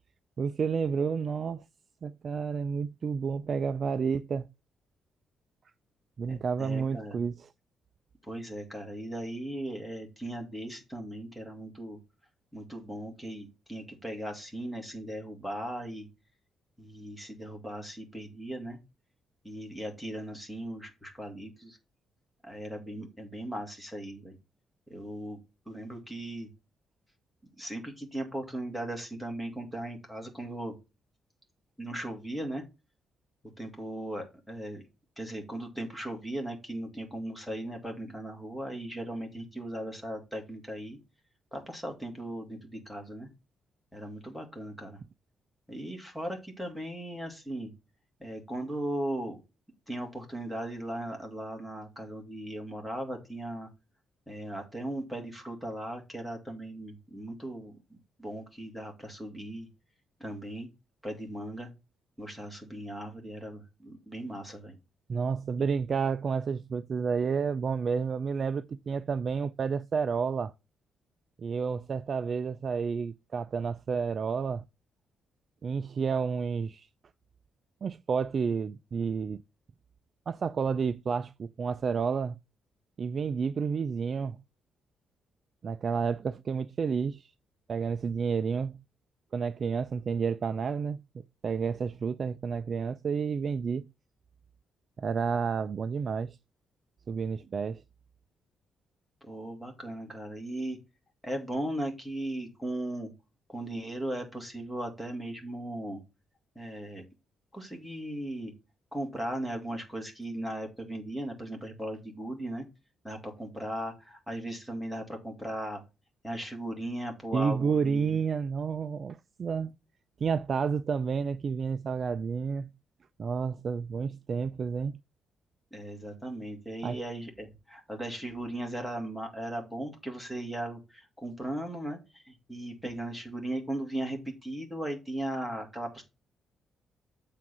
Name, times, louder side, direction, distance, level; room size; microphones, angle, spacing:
voice 1, 0.4-1.6 2.0-4.5 6.2-7.3 65.1-70.5 71.4-74.6 75.6-76.9 77.8-79.4 80.3-82.4 83.0-84.4 85.6-87.3 87.7-88.8 89.3-91.0 91.4-93.9 95.0-96.4 97.1-97.8 117.3-119.7 120.2-122.7 123.2-125.0 126.8-127.0, right 6 dB, 35° right, 0.3 m, -30 dB
voice 2, 6.3-7.2 8.2-12.0 12.5-16.1 16.8-18.8 19.4-21.8 22.4-24.4 24.9-25.4 25.7-26.5 27.6-30.7 31.8-32.6 33.6-34.8 35.2-41.0 41.5-43.3 43.9-45.0 45.7-47.7 48.2-49.4 49.9-53.7 54.3-57.8 58.2-59.7 60.2-60.7 61.0-61.7 62.2-64.8 99.2-100.8 101.2-103.1 103.5-106.0 106.6-107.0 107.5-108.5 108.9-112.6 113.0-115.8 116.2-118.2 125.7-136.0, right 1 dB, 5° left, 2.1 m, -37 dB
7.7 x 3.6 x 6.0 m
cardioid pair, 175°, 0 cm